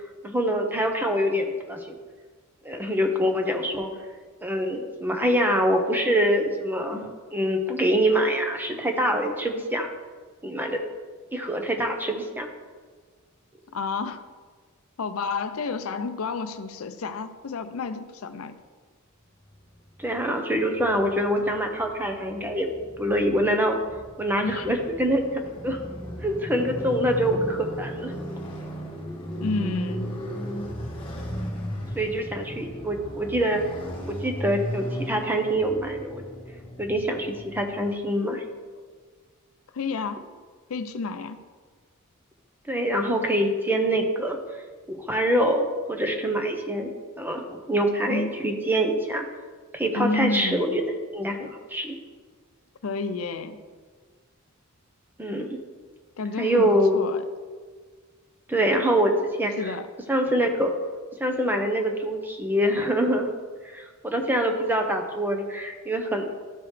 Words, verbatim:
然后呢，他又看我有点不高兴，然后就跟我讲说，嗯，什么，哎呀，我不是什么，嗯，不给你买呀，是太大了，你吃不下，你买的一盒太大，吃不下。啊，好吧，这有啥？你管我吃不吃？想不想卖就不想卖。对啊，所以就算了，我觉得我想买泡菜，他应该也不乐意。我难道我拿着盒子跟他讲说称个重，那就可烦了。嗯。所以就想去，我我记得我记得有其他餐厅有卖的，我有点想去其他餐厅买。可以啊，可以去买呀。对，然后可以煎那个五花肉，或者是买一些呃牛排去煎一下，配泡菜吃，我觉得应该很好吃。可以耶。嗯。感觉很不错。对，然后我之前我上次那个上次买的那个猪蹄，呵呵，我到现在都不知道咋做，因为很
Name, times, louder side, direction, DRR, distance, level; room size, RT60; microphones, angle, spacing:
voice 1, 0.2-1.9 2.6-3.9 4.4-9.9 10.4-10.8 11.3-12.5 20.0-22.7 23.0-23.8 24.2-25.8 26.2-28.1 31.9-33.6 34.1-36.2 36.8-38.4 42.7-44.4 44.9-46.9 47.2-49.2 49.7-50.8 51.1-52.0 55.2-55.6 56.4-57.0 58.5-59.1 59.4-59.7 60.1-60.7 61.2-63.3 63.6-66.2, equal, 10° right, 4 dB, 0.7 m, -25 dB
voice 2, 13.7-14.2 15.0-18.6 24.4-24.7 29.4-30.1 39.7-40.2 40.7-41.4 48.1-48.3 49.9-50.8 52.8-53.6 56.2-57.2 59.6-59.9, left 4 dB, 70° left, 10 dB, 0.5 m, -30 dB
Motorcycle, 19.8-38.0, equal, 25° left, 1.2 m, -36 dB
13.0 x 4.8 x 3.3 m, 1.5 s
head